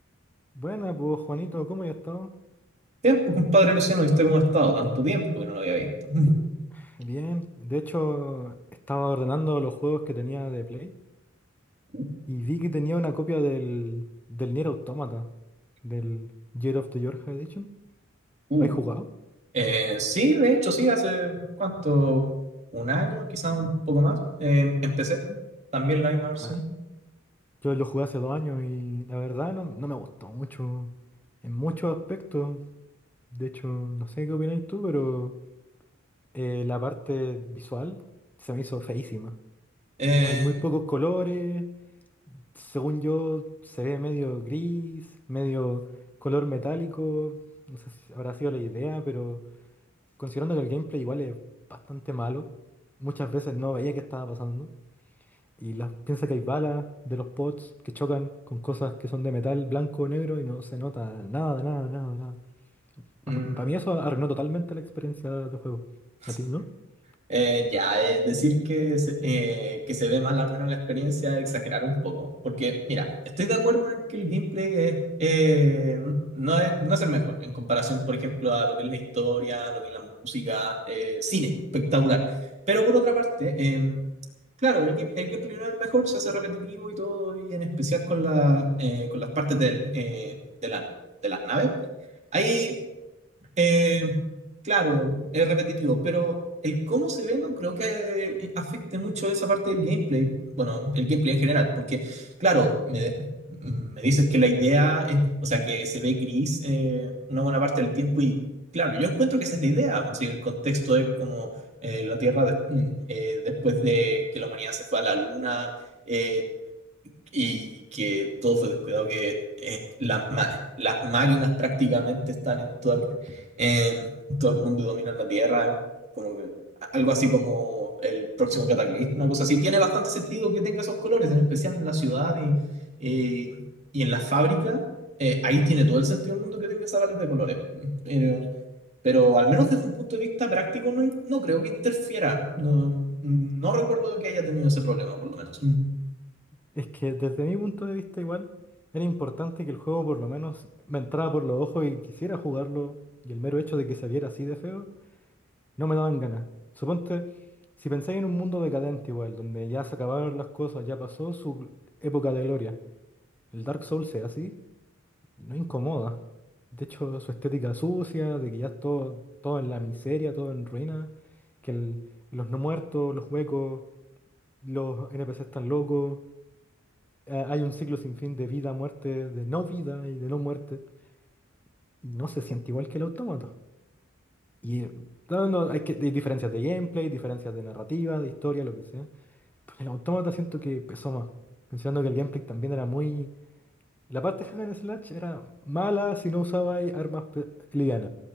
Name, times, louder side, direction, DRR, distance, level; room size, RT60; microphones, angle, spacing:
voice 1, 0.5-2.3 6.8-8.6 8.9-10.9 12.3-15.3 15.8-17.7 18.6-19.1 26.4-26.5 27.6-30.9 31.4-32.6 33.3-35.3 36.3-38.0 38.4-39.3 40.2-41.7 42.6-45.0 45.3-45.8 46.2-47.4 47.7-47.8 48.1-49.4 50.2-51.4 51.7-52.5 53.0-54.7 55.6-62.4 63.3-65.8 66.3-66.7 146.8-148.5 148.9-150.6 150.9-153.0 153.2-154.9 155.8-156.4 156.8-157.3 157.8-161.7 162.0-162.8 163.5-164.6 165.4-166.2 166.7-171.1 171.6-172.0 172.3-173.8 174.6-176.2 177.3-180.8 182.0-183.5 184.6-184.9 185.3-189.1 189.8-191.3 191.7-193.3 194.1-198.1, equal, 10° left, 10 dB, 1.0 m, -30 dB
voice 2, 3.0-6.3 11.9-12.1 18.5-18.8 19.5-22.2 22.7-25.4 25.7-26.6 40.0-40.6 63.3-63.7 66.2-66.4 67.3-73.0 73.4-82.2 82.7-84.0 84.6-90.8 91.2-91.7 92.3-92.7 93.6-94.1 94.6-96.3 96.6-98.6 98.9-103.1 103.5-108.3 108.7-111.5 111.8-115.7 116.1-116.4 117.3-119.3 119.6-120.5 120.8-125.8 126.2-126.5 126.9-132.6 133.0-133.5 133.9-134.8 135.2-138.5 139.0-145.8, right 1 dB, 35° right, 1 dB, 2.6 m, -25 dB
16.5 x 8.8 x 7.5 m, 0.99 s
head